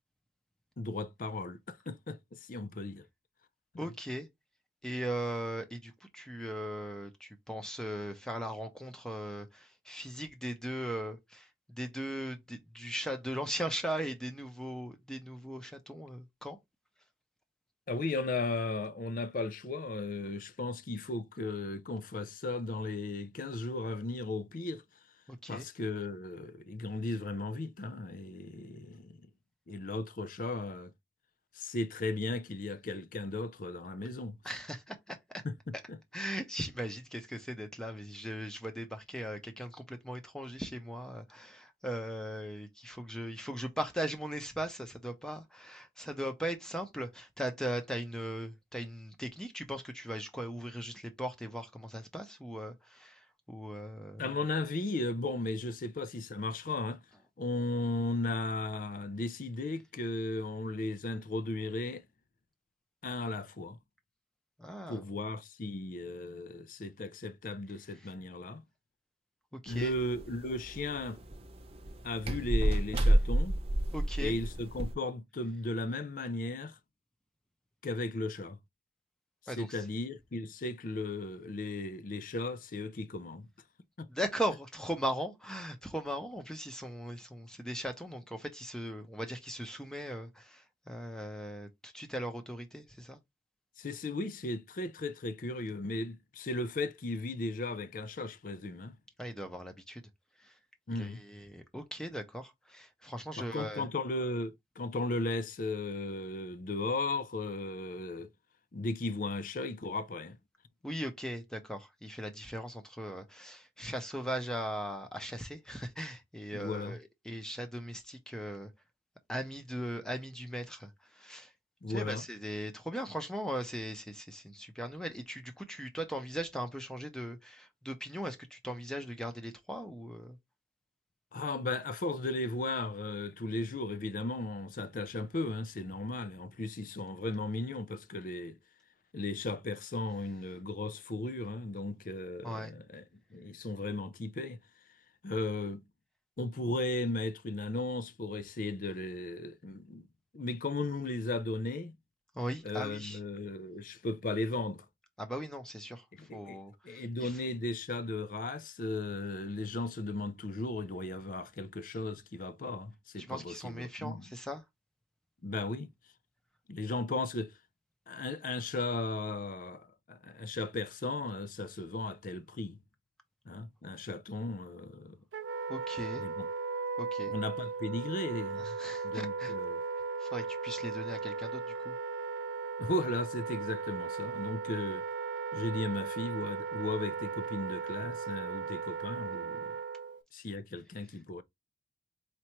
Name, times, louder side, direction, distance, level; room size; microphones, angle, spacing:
voice 1, 0.8-3.1 3.7-3.9 17.9-24.8 25.5-29.3 29.7-30.9 31.5-34.4 35.4-36.0 54.2-57.0 57.4-62.0 63.0-63.8 64.9-68.6 69.7-71.2 72.0-73.6 74.2-76.8 77.8-78.6 79.6-83.5 84.0-84.1 93.8-99.0 100.9-101.2 103.4-108.3 108.7-110.4 116.5-117.0 121.8-122.3 131.3-138.6 139.1-143.1 143.3-144.6 145.2-145.9 146.4-150.1 150.3-151.9 152.6-154.9 156.1-156.6 156.8-164.3 165.4-165.9 166.7-167.5 168.1-172.8 173.5-175.2 176.2-176.5 177.3-178.8 179.0-179.8 182.8-185.0 185.5-189.7 190.3-191.4, left 2 dB, 50° left, 0.4 m, -36 dB
voice 2, 3.8-4.3 4.8-11.5 11.8-16.6 25.3-25.6 34.4-35.4 36.1-54.3 64.6-65.0 69.6-69.9 73.9-74.4 79.5-79.8 84.1-93.2 99.2-100.0 100.4-100.5 100.9-103.8 110.8-118.7 119.3-121.5 121.9-130.4 142.4-142.7 152.3-153.2 155.2-157.3 163.2-164.6 175.7-176.2 177.0-177.3 178.8-179.5 180.2-181.9, equal, 5° left, 0.7 m, -39 dB
sound 1, 69.7-74.9, right 1 dB, 30° right, 0.6 m, -30 dB
Wind instrument woodwind instrument, 175.3-190.2, right 5 dB, 75° right, 0.4 m, -37 dB
4.4 x 2.5 x 2.9 m
head